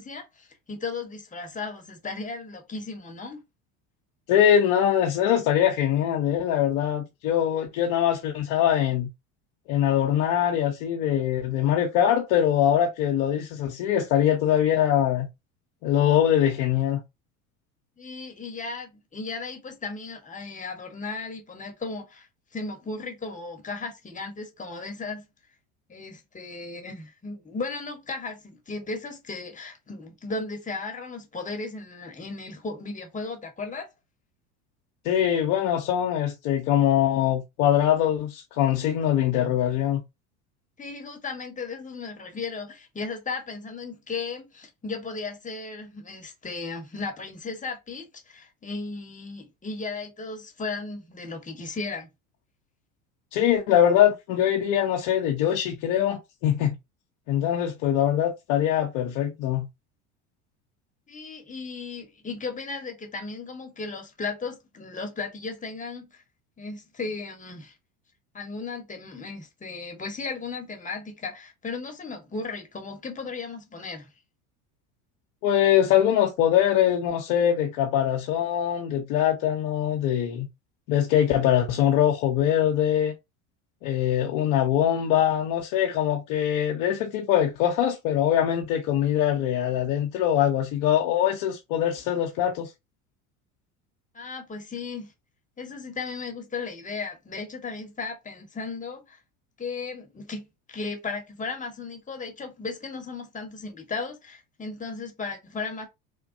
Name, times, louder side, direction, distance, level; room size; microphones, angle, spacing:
voice 1, 0.0-3.4 18.0-22.3 22.5-25.3 25.9-33.9 40.8-52.1 61.1-66.2 66.6-67.7 68.3-74.1 94.1-95.1 95.6-99.2 99.6-105.9, left 4 dB, 20° left, 1.0 m, -35 dB
voice 2, 4.3-9.1 9.7-15.3 15.8-17.0 35.0-40.0 53.3-56.7 57.3-59.7 75.4-80.5 80.9-83.1 83.8-92.7, left 10 dB, 60° left, 0.8 m, -23 dB
3.5 x 2.2 x 2.6 m
hypercardioid pair, 80°, 41 cm